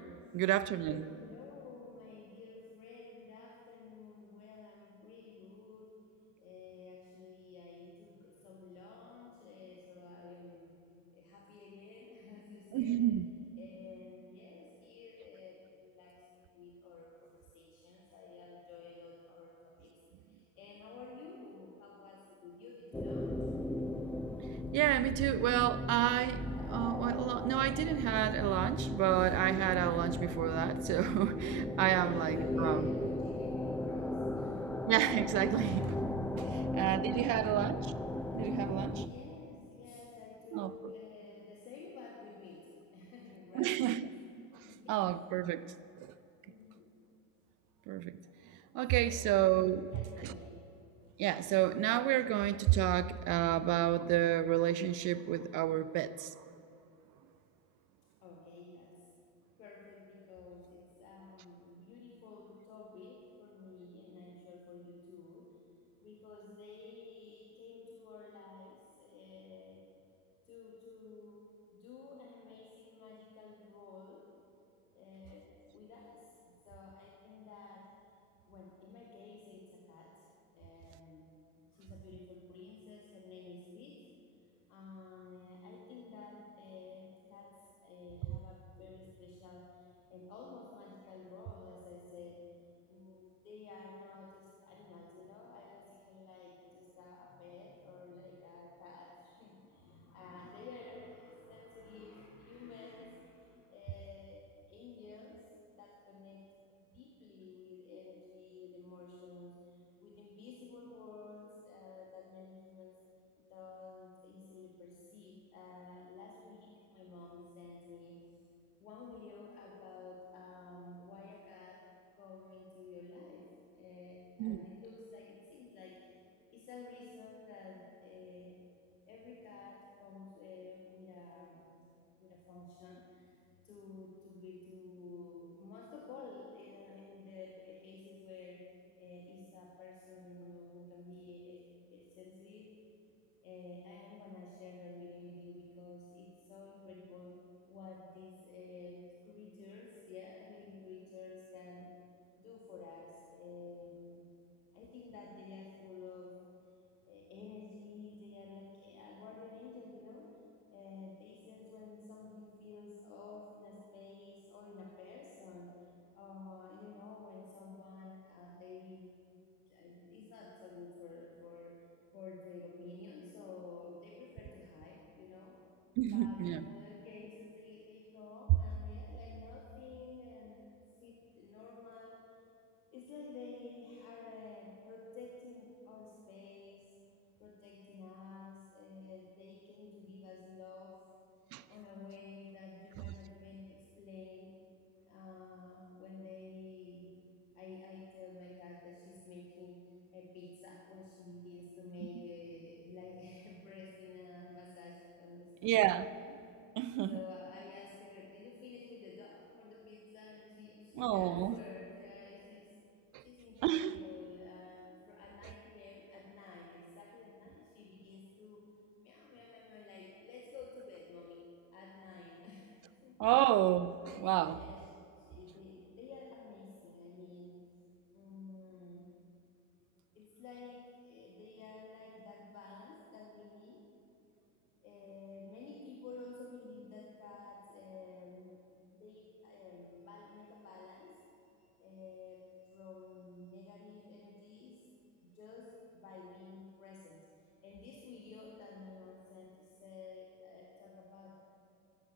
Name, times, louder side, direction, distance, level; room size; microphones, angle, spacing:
voice 1, 0.3-1.0 12.7-13.3 24.7-32.9 34.9-36.0 36.3-37.8 38.3-39.0 40.5-40.7 43.5-44.1 44.9-45.6 46.0-46.1 47.9-48.2 48.7-49.9 51.2-56.3 124.4-124.6 176.0-176.6 191.5-191.6 205.6-206.1 206.8-207.2 211.0-211.5 213.1-213.2 213.6-214.0 223.2-224.6, right 14 dB, 45° right, 0.6 m, -30 dB
voice 2, 0.9-6.0 6.4-10.8 11.1-13.0 13.6-19.9 20.2-23.5 31.9-34.9 36.4-37.8 38.9-44.1 44.6-45.2 46.5-46.9 49.0-49.5 49.9-50.6 58.2-59.0 59.6-65.5 66.0-69.8 70.5-71.5 71.7-74.3 74.9-77.9 78.5-80.3 80.5-81.3 81.7-84.1 84.7-87.6 87.8-92.5 92.9-105.4 105.8-106.4 106.8-113.0 113.4-118.1 118.8-121.9 122.2-123.5 123.7-126.3 126.5-128.6 129.1-131.7 132.2-133.3 133.6-138.7 139.0-142.7 143.4-147.4 147.7-151.9 152.4-154.3 154.7-156.3 157.0-160.3 160.7-169.1 169.7-171.8 172.1-175.6 176.0-180.7 181.0-182.2 182.9-186.9 187.4-191.0 191.7-194.6 195.1-197.1 197.5-199.8 200.1-205.8 206.9-212.7 213.2-218.7 219.0-221.4 221.7-222.7 223.0-223.2 224.4-224.9 225.1-227.6 228.1-229.1 230.1-233.9 234.8-238.6 238.9-241.3 241.8-244.8 245.2-251.3, left 4 dB, 90° left, 1.9 m, -52 dB
sound 1, 22.9-39.1, left 1 dB, 5° left, 0.4 m, -37 dB
15.0 x 7.9 x 8.0 m
supercardioid pair, 110°, 43 cm